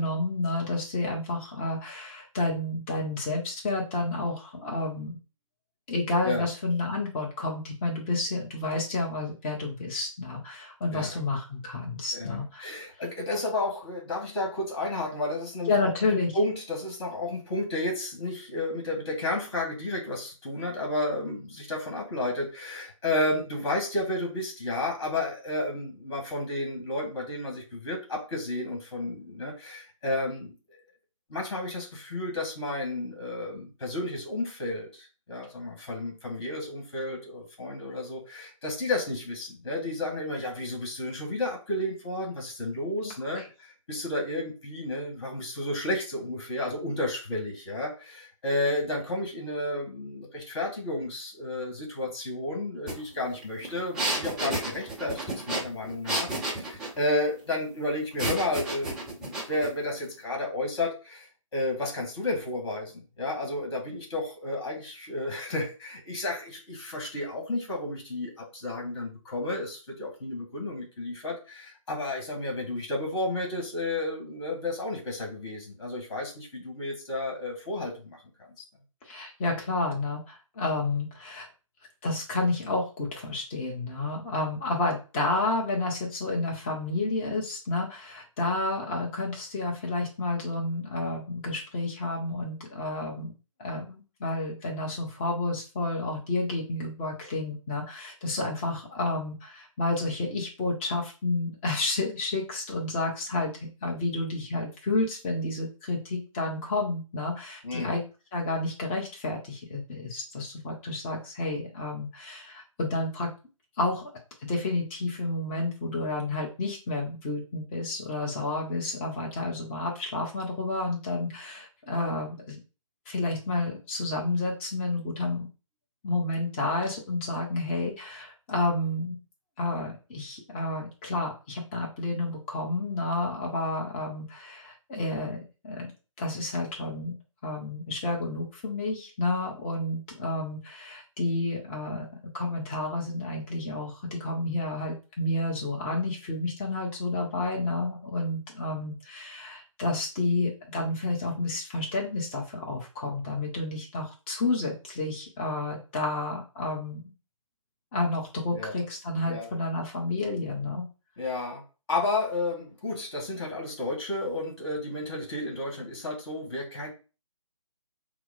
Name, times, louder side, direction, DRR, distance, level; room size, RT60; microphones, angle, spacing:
voice 1, 0.0-5.1 5.9-12.7 15.7-16.3 43.3-43.4 79.0-81.5 82.0-93.3 93.6-108.0 108.3-113.3 113.8-114.0 114.4-122.6 123.1-125.5 126.0-129.2 129.6-135.9 136.2-137.1 137.4-142.1 142.3-157.0 157.9-160.8, left 2 dB, 20° left, -1 dB, 0.9 m, -30 dB
voice 2, 10.9-11.2 12.1-30.6 31.3-61.3 61.5-78.2 107.6-107.9 158.5-158.8 159.3-159.5 161.2-161.6 161.9-166.9, left 2 dB, 50° left, 0 dB, 2.1 m, -32 dB
sound 1, 52.9-53.0 53.3-57.0 58.2-59.7, right 1 dB, 5° right, 0.4 m, -32 dB
4.4 x 2.1 x 3.9 m, 0.32 s
figure-of-eight pair, 150°, 17 cm